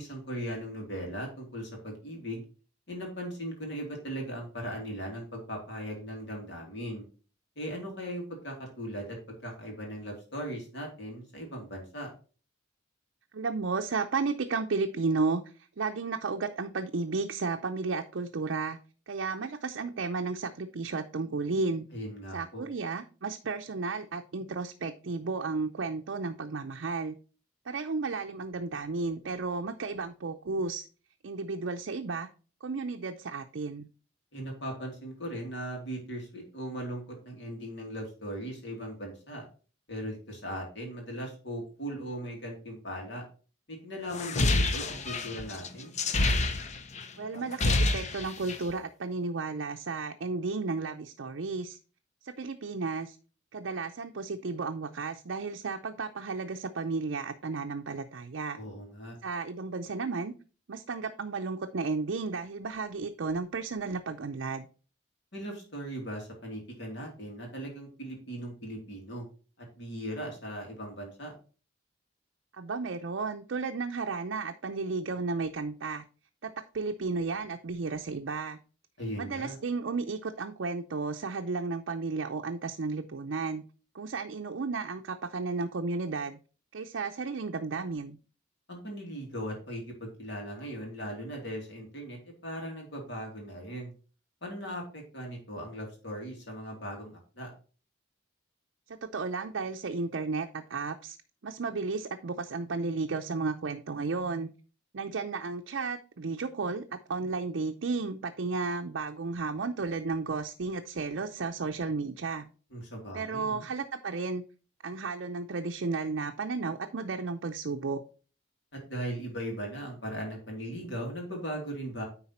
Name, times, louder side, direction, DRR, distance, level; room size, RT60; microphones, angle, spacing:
voice 1, 0.0-2.4 2.9-7.0 7.6-12.1 21.9-22.6 34.3-39.5 39.9-43.2 43.7-45.9 58.6-59.2 65.3-69.2 69.6-71.3 79.0-79.6 88.7-93.9 94.4-97.5 112.7-113.6 118.7-122.0, equal, 60° left, 1 dB, 2.6 m, -38 dB
voice 2, 13.3-15.4 15.8-18.8 19.1-21.9 22.3-27.2 27.7-30.9 31.2-32.3 32.6-33.9 47.2-51.8 52.2-53.2 53.5-58.6 59.2-60.3 60.7-64.7 72.6-76.0 76.4-78.6 79.2-83.6 83.9-86.4 86.7-88.2 98.9-101.2 101.4-104.5 104.9-112.5 113.1-114.4 114.8-118.0, right 4 dB, 70° right, 5 dB, 0.5 m, -33 dB
sound 1, 44.1-47.0 47.4-48.7, left 2 dB, 35° left, 0.7 m, -27 dB
9.9 x 4.0 x 4.2 m, 0.37 s
head